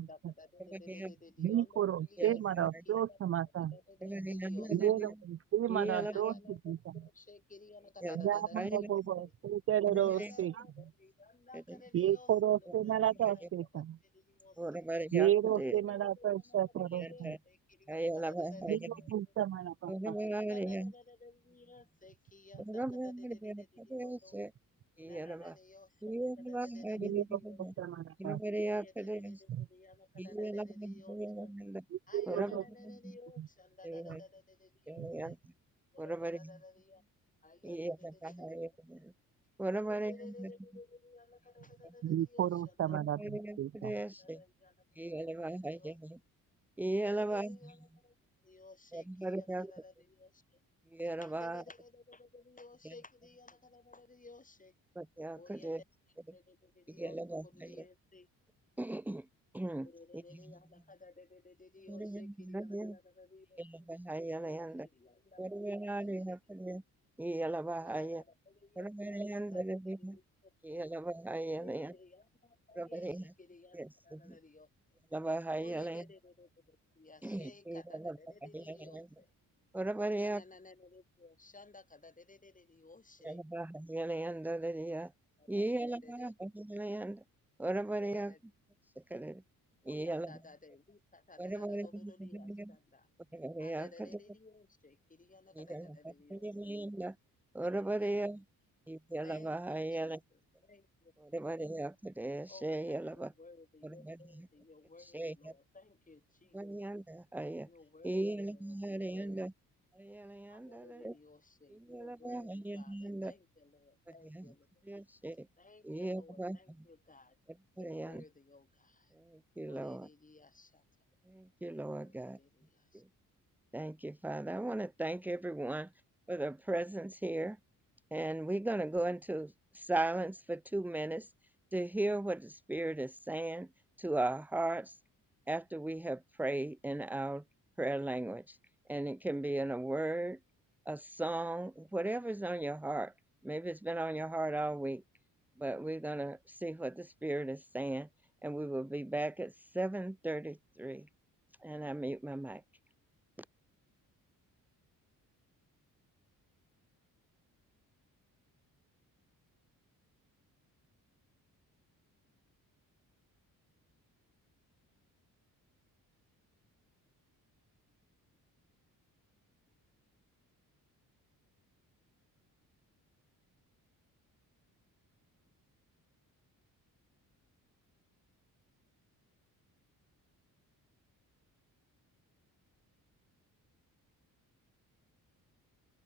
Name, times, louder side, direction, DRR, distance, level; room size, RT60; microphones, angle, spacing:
voice 1, 0.0-5.0 5.8-9.3 9.9-12.9 13.3-13.5 13.7-13.8 14.1-14.9 15.4-19.1 20.1-24.4 25.0-27.9 28.6-31.5 32.1-35.4 35.9-37.0 37.4-38.6 39.7-43.0 43.8-44.7 45.1-46.0 47.0-48.1 48.4-50.4 51.2-54.7 55.3-55.8 56.3-58.3 59.8-63.9 64.4-66.4 67.8-70.8 71.5-74.7 75.6-79.3 79.9-83.4 85.4-86.3 86.9-87.0 87.9-88.4 89.8-93.1 93.6-96.7 97.6-98.2 99.2-101.1 102.5-106.6 107.7-109.4 110.5-114.8 115.6-117.4 117.8-119.1 119.7-120.8 122.0-123.0, left 3 dB, 20° left, 5.9 m, -57 dB
voice 2, 0.7-1.1 2.2-2.3 4.0-5.1 5.7-6.3 8.0-8.2 8.5-8.9 9.9-10.3 14.6-15.3 15.6-15.7 16.9-17.4 17.9-18.8 19.9-20.9 22.7-24.5 25.0-25.5 26.0-27.7 28.2-29.4 30.2-31.8 32.3-32.5 32.9-33.1 33.8-34.2 34.9-35.4 36.0-36.4 37.6-39.1 39.6-40.5 43.2-44.4 45.0-46.2 46.8-47.6 48.9-49.7 50.9-51.6 55.0-55.8 56.9-57.8 58.8-59.2 59.5-59.9 61.9-63.0 63.6-64.9 65.4-66.8 67.2-68.2 68.8-70.2 70.6-71.9 72.8-73.2 73.7-74.3 75.1-76.0 77.2-78.2 78.5-79.1 79.7-80.4 83.2-85.1 85.5-87.2 87.6-88.3 89.1-89.4 89.9-90.3 91.4-92.7 93.3-94.1 95.6-96.0 96.3-97.1 97.5-98.4 98.9-100.2 101.2-103.3 103.8-104.2 105.0-105.5 106.5-107.7 108.0-109.5 110.0-111.1 111.7-113.3 114.3-114.4 114.9-115.4 115.8-116.6 117.8-118.2 119.6-120.1 121.3-122.4 123.7-125.9 126.3-127.6 128.1-131.3 131.7-133.7 134.0-135.0 135.5-137.4 137.8-138.6 138.9-140.4 140.9-143.1 143.4-145.0 145.6-148.1 148.4-151.1 151.6-152.6, right 2 dB, 5° right, 0.9 m, -37 dB
voice 3, 1.4-3.8 4.7-6.8 8.2-10.6 11.9-14.0 15.1-17.3 18.7-20.2 27.0-27.4 27.8-28.4 29.5-29.7 31.9-32.6 33.4-33.5 35.0-35.1 42.0-43.9, right 11 dB, 40° right, 0.4 m, -32 dB
open air
cardioid pair, 95°, 37 cm